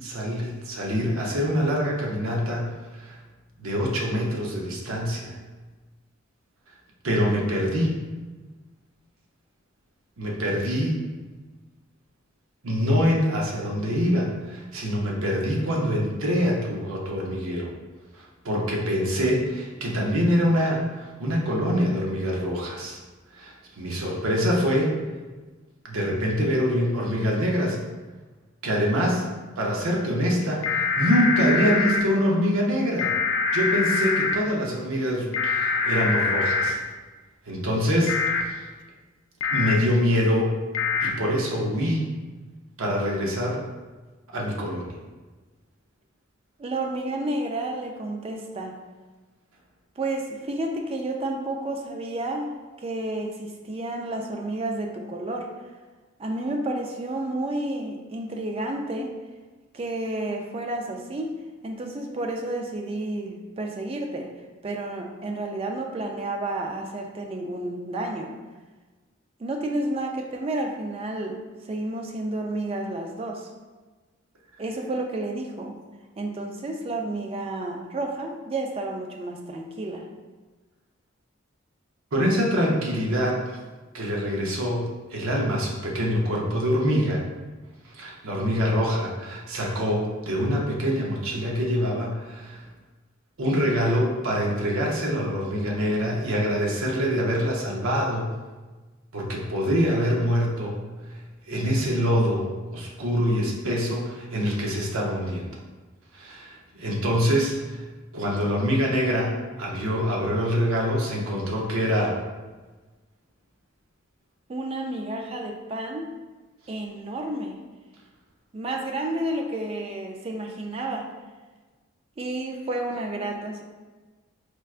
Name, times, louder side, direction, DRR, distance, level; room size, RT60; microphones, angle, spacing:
voice 1, 0.0-3.2 3.6-5.3 7.0-7.9 10.2-11.0 12.6-17.7 18.1-23.0 23.3-24.9 25.8-27.8 28.6-29.3 29.6-33.1 33.5-36.8 37.5-38.6 39.5-40.5 41.0-42.0 42.8-43.6 44.3-45.0 82.1-83.6 83.9-87.2 87.9-92.7 93.4-98.3 99.1-100.7 101.5-102.4 102.7-105.5 106.1-107.8 108.1-112.1, equal, 90° right, -2 dB, 0.7 m, -25 dB
sound 1, 30.6-32.0 33.0-34.4 35.3-36.7 38.1-38.4 39.4-39.8 40.7-41.1, left 4 dB, 75° left, 0.3 m, -24 dB
voice 2, 46.6-48.8 50.0-52.5 52.8-55.5 56.2-59.1 59.7-61.4 61.6-64.3 64.6-68.3 69.4-73.5 74.6-75.8 76.2-80.1 114.5-116.1 116.7-117.6 118.5-121.1 122.2-123.6, right 2 dB, 30° right, 2 dB, 0.3 m, -31 dB
4.4 x 2.2 x 2.4 m, 1.3 s
head